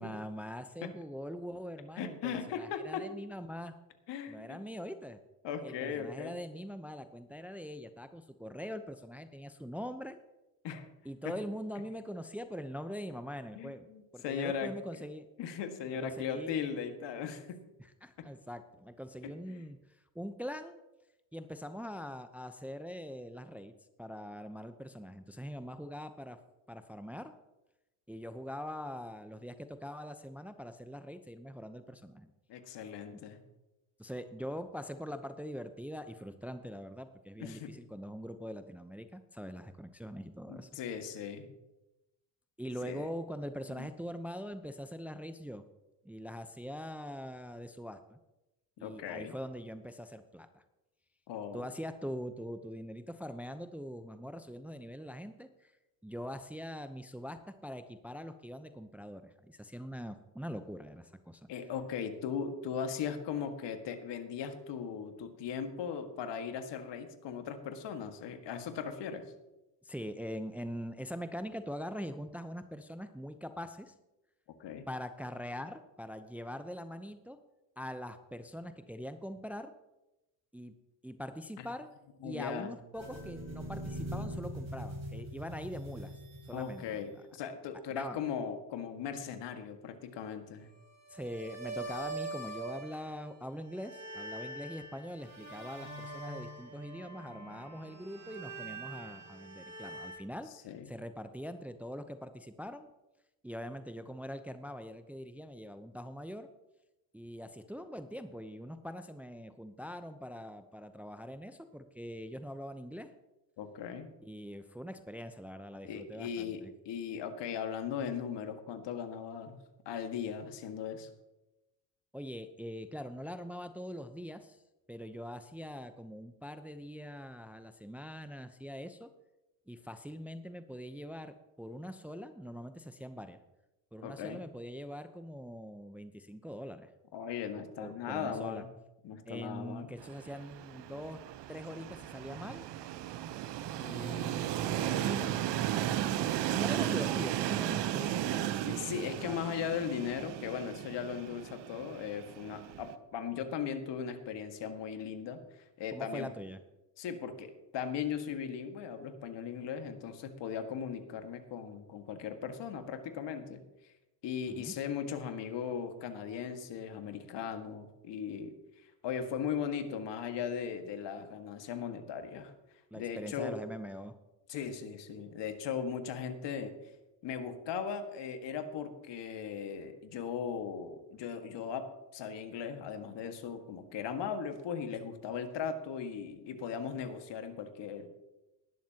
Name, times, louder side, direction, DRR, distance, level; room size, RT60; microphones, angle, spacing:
voice 1, 0.0-3.7 4.3-5.2 5.6-10.2 11.0-15.3 15.8-16.8 17.8-19.8 20.1-20.8 21.3-23.7 24.0-26.4 26.7-27.3 28.1-32.3 33.1-33.2 34.0-40.7 42.6-45.7 46.0-48.2 48.8-50.6 51.5-55.7 56.0-61.4 69.8-73.9 74.9-77.4 77.8-79.7 80.5-80.7 81.0-81.9 82.2-86.1 86.5-87.2 87.9-88.2 91.1-102.9 103.4-106.5 107.1-113.1 114.2-116.7 122.1-124.6 124.9-129.1 129.7-133.4 133.9-136.9 137.8-138.6 139.3-141.2 141.5-142.6 143.8-148.5 149.3-149.4 155.9-156.6 164.5-164.8 172.9-174.1, equal, 5° right, 9 dB, 0.8 m, -43 dB
voice 2, 2.0-3.1 4.1-4.6 5.4-6.4 10.6-10.9 11.2-11.4 13.6-14.8 15.4-17.7 18.2-18.3 19.2-19.7 32.5-33.4 37.4-37.7 40.5-41.5 42.8-43.1 43.8-43.9 48.8-49.3 51.3-51.6 61.5-69.3 74.6-74.9 81.6-81.7 82.2-82.7 86.5-90.7 100.7-100.9 113.6-114.1 115.8-121.1 134.0-134.4 137.1-138.7 139.0-139.9 148.7-155.4 155.8-156.3 157.0-163.6 164.2-168.5 169.0-172.5 172.9-173.6 174.5-176.8 177.2-188.1, left 7 dB, 55° left, 7 dB, 1.9 m, -38 dB
sound 1, 82.9-87.2 91.0-93.4 93.7-100.2, right 1 dB, 30° right, 5.0 m, -43 dB
Train, 140.0-153.0, right 12 dB, 55° right, 1.0 m, -35 dB
18.5 x 11.5 x 2.9 m, 0.98 s
hypercardioid pair, 65°, 50 cm